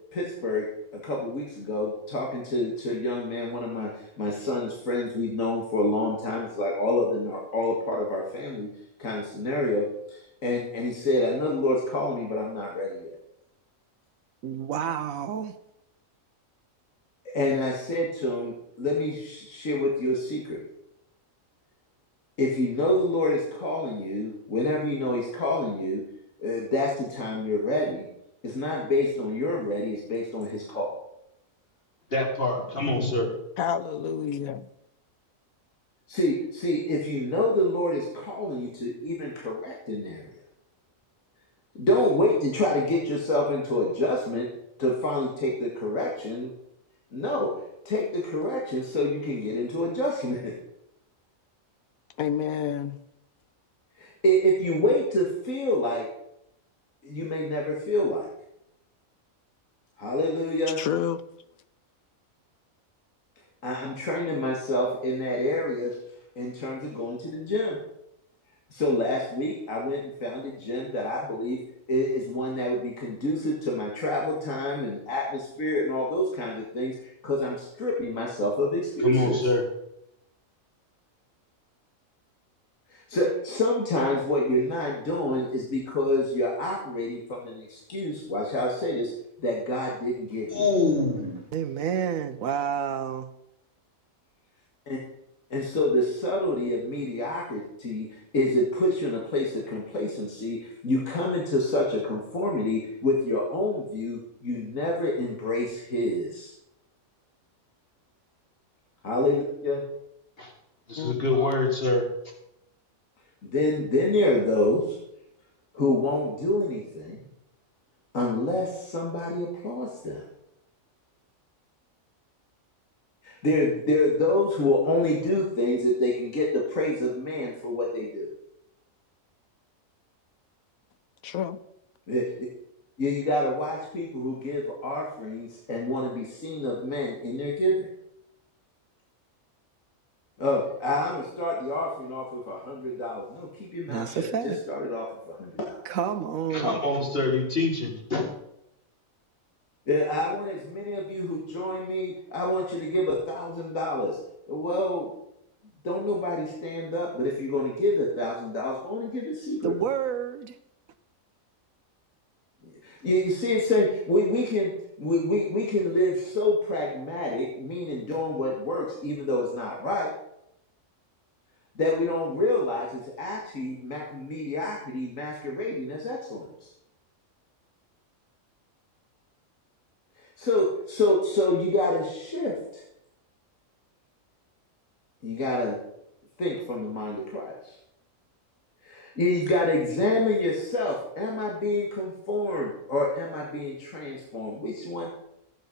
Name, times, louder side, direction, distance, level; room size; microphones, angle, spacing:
voice 1, 0.1-0.7 0.9-8.7 9.0-13.2 17.3-20.6 22.4-26.0 26.4-28.1 28.4-30.9 36.1-40.3 41.8-44.5 44.8-46.5 47.1-47.5 47.9-50.5 54.0-56.1 57.0-58.3 60.0-60.8 63.6-66.0 66.4-67.8 68.7-71.6 71.9-79.5 82.9-89.1 89.4-90.7 94.9-95.0 95.5-106.5 109.0-109.8 113.4-115.0 115.7-117.2 118.1-120.2 123.2-128.3 132.1-132.5 133.0-137.9 140.4-145.8 149.9-154.2 154.5-155.1 155.8-159.7 162.8-164.7 165.0-170.1 171.8-176.7 180.2-182.8 185.2-185.8 186.4-187.8 188.8-195.1, left 1 dB, 70° left, 2.2 m, -27 dB
voice 2, 14.4-15.6 91.5-93.3 143.9-144.6 145.8-146.8 159.6-160.6, right 8 dB, 80° right, 1.2 m, -29 dB
voice 3, 32.1-33.3 79.0-79.6 90.5-91.5 110.9-112.0 146.5-148.3, left 3 dB, 45° left, 3.2 m, -25 dB
voice 4, 33.6-34.7 52.2-53.0 60.8-61.2 111.0-111.4 131.2-131.6, left 9 dB, 90° left, 1.2 m, -29 dB
15.0 x 9.2 x 5.3 m
omnidirectional pair, 1.4 m